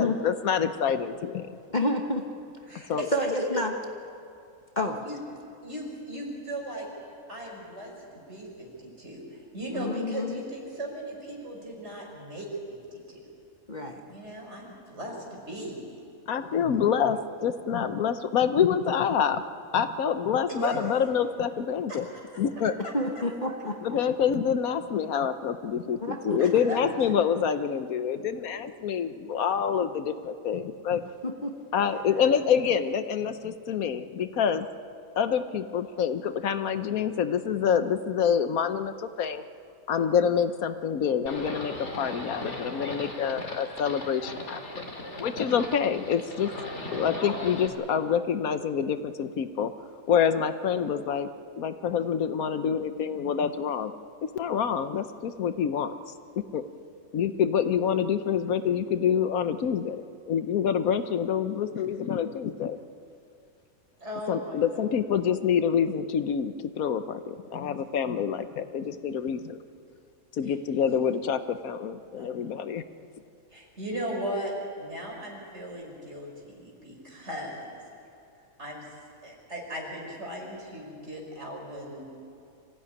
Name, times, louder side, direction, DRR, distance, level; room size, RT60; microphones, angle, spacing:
voice 1, 0.0-1.5 2.9-3.1 16.3-19.4 19.7-22.1 22.4-22.8 23.8-31.1 31.7-34.7 35.2-39.4 39.9-44.6 45.2-46.5 46.9-49.7 50.1-51.3 51.6-53.9 54.2-55.9 56.5-56.6 57.1-62.8 64.3-69.6 70.3-72.8, left 7 dB, 75° left, 10 dB, 1.3 m, -27 dB
voice 2, 1.7-2.3 3.1-3.7 4.8-5.0 9.7-10.4 13.7-14.0 22.9-24.0 26.0-26.6 31.2-31.5, left 1 dB, 35° left, 2 dB, 1.3 m, -29 dB
voice 3, 2.7-3.7 4.8-5.2 5.6-13.2 14.1-15.8 20.5-20.9 21.9-22.0 22.8-22.9 23.5-23.6 26.4-26.8 31.9-32.2 58.4-58.5 64.0-64.9 70.8-71.0 72.1-72.3 73.5-74.5 74.8-77.8 78.6-78.8 79.2-82.1, right 1 dB, 50° right, -1 dB, 5.6 m, -37 dB
Livestock farm animals working animals, 41.3-47.7, left 2 dB, 50° left, 2.8 m, -37 dB
25.5 x 16.0 x 9.7 m, 2.5 s
omnidirectional pair, 1.5 m